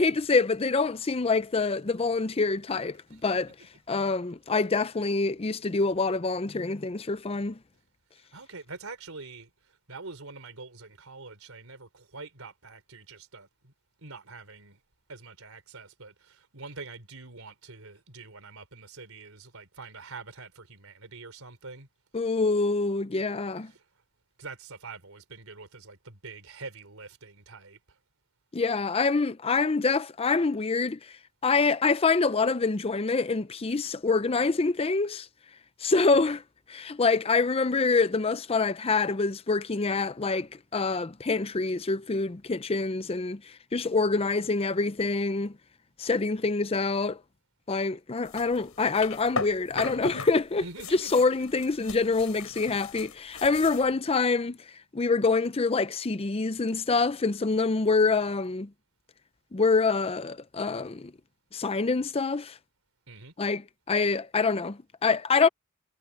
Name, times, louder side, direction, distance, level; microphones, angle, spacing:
voice 1, 0.0-3.5 3.9-7.6 22.1-23.7 28.5-31.0 31.4-35.3 35.8-36.4 36.7-43.4 43.7-45.5 46.0-47.2 47.7-50.6 51.1-54.6 54.9-58.7 59.5-61.1 61.5-62.5 63.4-65.5, left 4 dB, 25° left, 0.5 m, -26 dB
voice 2, 8.3-13.7 14.0-14.8 15.1-21.9 23.7-23.8 24.4-28.0 35.9-36.3 50.6-51.2 63.1-63.3, right 4 dB, 85° right, 3.6 m, -45 dB
sound 1, 48.3-50.4 50.6-53.9, left 4 dB, 80° left, 6.8 m, -37 dB
head